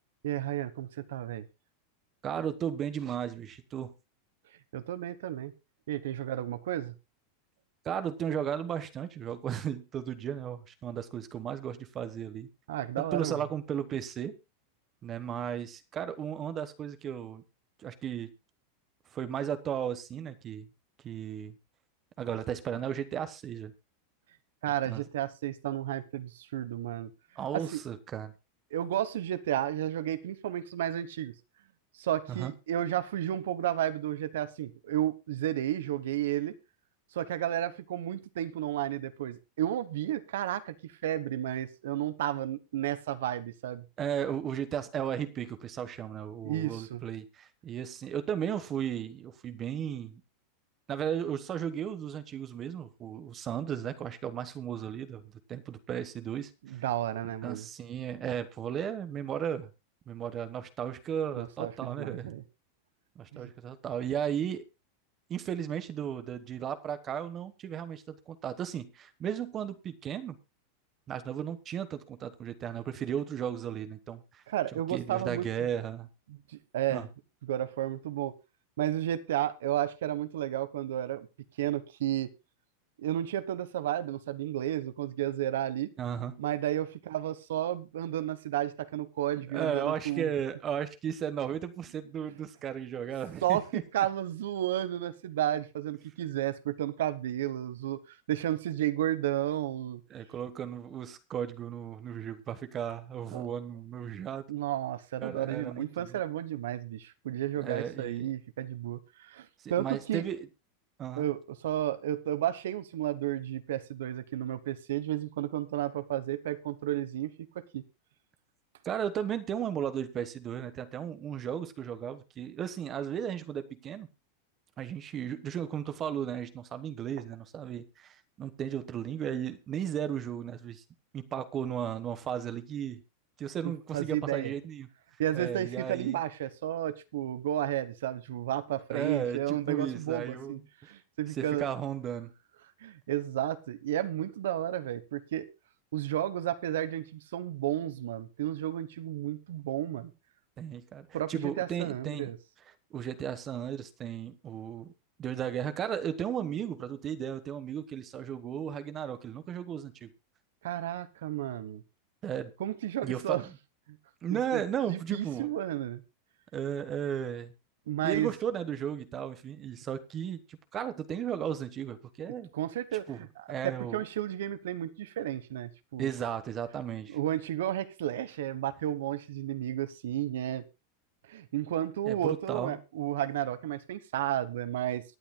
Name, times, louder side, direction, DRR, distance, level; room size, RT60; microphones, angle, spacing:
voice 1, 0.2-1.4 4.7-5.5 5.9-6.9 12.7-13.4 24.6-27.1 27.5-27.8 28.7-31.3 32.0-36.5 37.1-43.8 46.4-47.0 56.6-57.7 61.4-62.4 63.3-63.5 74.5-75.5 76.3-76.4 76.7-77.1 77.4-78.3 78.8-81.3 81.6-82.3 83.0-85.9 86.4-90.3 93.4-98.0 98.3-100.0 103.3-103.4 104.5-110.2 111.1-117.8 133.9-134.5 135.2-140.6 140.9-141.7 142.8-145.5 145.9-150.1 151.1-152.4 160.6-161.8 162.6-163.5 163.9-164.0 164.3-164.6 164.9-166.0 167.9-168.3 172.5-176.1 177.1-180.6 181.3-185.0, right 12 dB, 80° right, 14 dB, 1.1 m, -32 dB
voice 2, 2.2-3.9 7.8-12.5 13.0-14.3 15.0-17.4 17.8-18.3 19.1-20.7 21.0-21.5 22.2-23.7 24.9-25.0 27.4-28.3 32.3-32.5 44.0-50.2 50.9-55.2 55.5-56.8 57.4-59.7 60.1-62.3 63.2-64.6 65.3-70.4 71.1-74.4 74.7-76.1 76.9-77.1 86.0-86.4 89.5-93.8 100.1-104.4 105.2-106.2 107.6-108.3 109.6-110.5 111.0-111.2 118.8-124.1 124.8-130.8 131.1-133.0 133.4-134.9 135.3-136.2 138.9-140.9 141.4-142.3 150.6-152.3 152.9-154.9 155.2-160.1 162.2-162.5 163.0-163.4 164.2-165.5 166.5-167.5 168.0-172.5 173.1-173.2 173.5-174.0 176.0-177.2 182.1-182.8, right 9 dB, 30° right, 11 dB, 1.1 m, -35 dB
24.0 x 9.1 x 2.2 m, 0.26 s
supercardioid pair, 135°, 0 cm